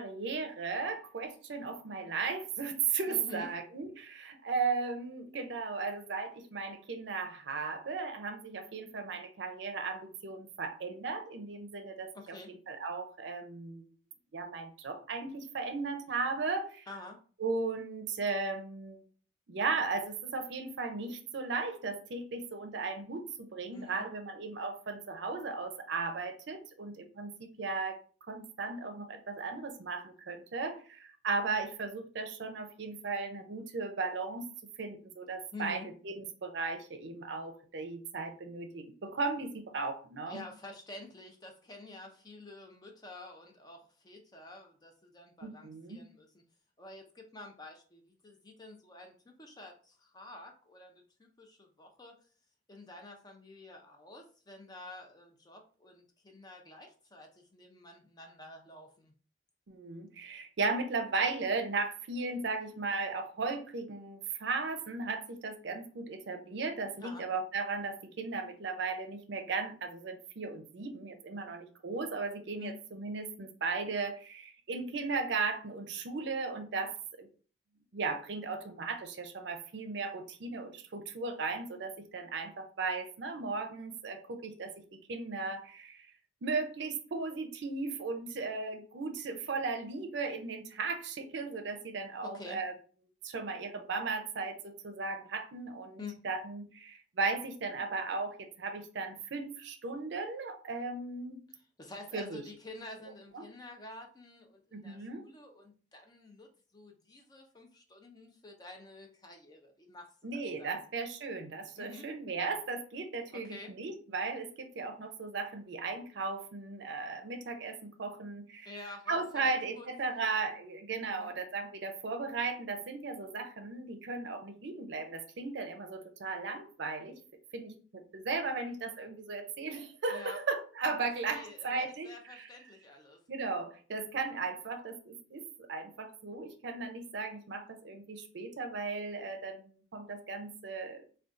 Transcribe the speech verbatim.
Karriere, Question of my life Mhm. sozusagen. Ähm, genau, also seit ich meine Kinder habe, haben sich auf jeden Fall meine Karriereambitionen verändert, in dem Sinne, dass ich auf Okay. jeden Fall auch, ähm, ja, meinen Job eigentlich verändert habe. Aha. Und, ähm, ja, also es ist auf jeden Fall nicht so leicht, das täglich so unter einen Hut zu bringen, Mhm. grade wenn man eben auch von zu Hause aus arbeitet und im Prinzip ja konstant auch noch etwas anderes machen könnte. Aber ich versuche da schon auf jeden Fall 'ne gute Balance zu finden, sodass beide Mhm. Lebensbereiche eben auch die Zeit benötigen bekommen, die sie brauchen, ne? Ja, verständlich. Das kennen ja viele Mütter und auch Väter, dass sie dann Mhm. balancieren müssen. Aber jetzt gib mal 'n Beispiel. Wie d sieht denn so ein typischer Tag oder 'ne typische Woche in deiner Familie aus, wenn da, äh, Job und Kinder gleichzeitig nebeneinander laufen? Mhm. Ja, mittlerweile, nach vielen, sage ich mal, auch holprigen Phasen, hat sich das ganz gut etabliert. Das liegt Aha. aber auch daran, dass die Kinder mittlerweile nicht mehr gan also sind vier und sieben, jetzt immer noch nicht groß, aber sie gehen Mhm. jetzt zumindestens beide in Kindergarten und Schule und das, ja, bringt automatisch ja schon mal viel mehr Routine und Struktur rein, sodass ich dann einfach weiß, ne, morgens, äh, gucke ich, dass ich die Kinder möglichst positiv und, äh, gut voller Liebe in den Tag schicke, sodass sie dann auch, Okay. ähm, schon mal ihre Mamazeit sozusagen hatten. Und Mhm. dann weiß ich dann aber auch, jetzt habe ich dann fünf Stunden, ähm, Das heißt für also, die mich Kinder sind so, im ne? Kindergarten und in der Mhm. Schule und dann nutzt du diese fünf Stunden für deine Karriere. Wie machst du das Ne, das dann? wäre schön. Das äh, Mhm. schön wär's. Das geht natürlich Okay. nicht, weil es gibt ja auch noch so Sachen wie Einkaufen, äh, Mittagessen kochen, Ja, Haushalt Haushalt et putzen. cetera. Äh, genau, Mhm. oder Sachen wieder vorbereiten. Das sind ja so Sachen, die können auch nicht liegen bleiben. Das klingt dann immer so total langweilig, f finde ich f selber, wenn ich das irgendwie so erzähle. Ja. Aber Ne, aber ist gleichzeitig sehr verständlich alles. genau, das kann einfach das ist ist einfach so. Ich kann dann nicht sagen, ich mache das irgendwie später, weil, äh, dann kommt das Ganze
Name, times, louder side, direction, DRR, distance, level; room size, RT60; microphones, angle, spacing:
voice 1, 0.0-12.1 12.7-13.8 14.3-16.9 17.4-19.1 19.5-28.0 28.3-34.5 34.8-40.4 45.4-46.0 59.7-77.3 77.9-84.7 85.1-86.1 86.4-92.7 93.2-101.4 102.1-102.4 103.3-103.5 104.7-105.2 110.2-118.7 119.1-127.2 127.5-132.5 133.3-141.2, right 4 dB, 70° right, 7 dB, 0.5 m, -36 dB
voice 2, 3.1-3.5 12.1-12.5 16.9-17.2 23.7-24.1 35.5-35.9 40.3-46.4 46.8-52.2 52.7-59.1 67.0-67.3 72.6-72.7 92.2-92.6 96.0-96.1 101.8-110.8 111.8-112.1 113.3-113.7 118.6-120.3 121.0-121.4 130.1-130.4 131.0-133.2, left 2 dB, 20° left, 3 dB, 0.4 m, -49 dB
3.7 x 2.2 x 2.4 m, 0.40 s
head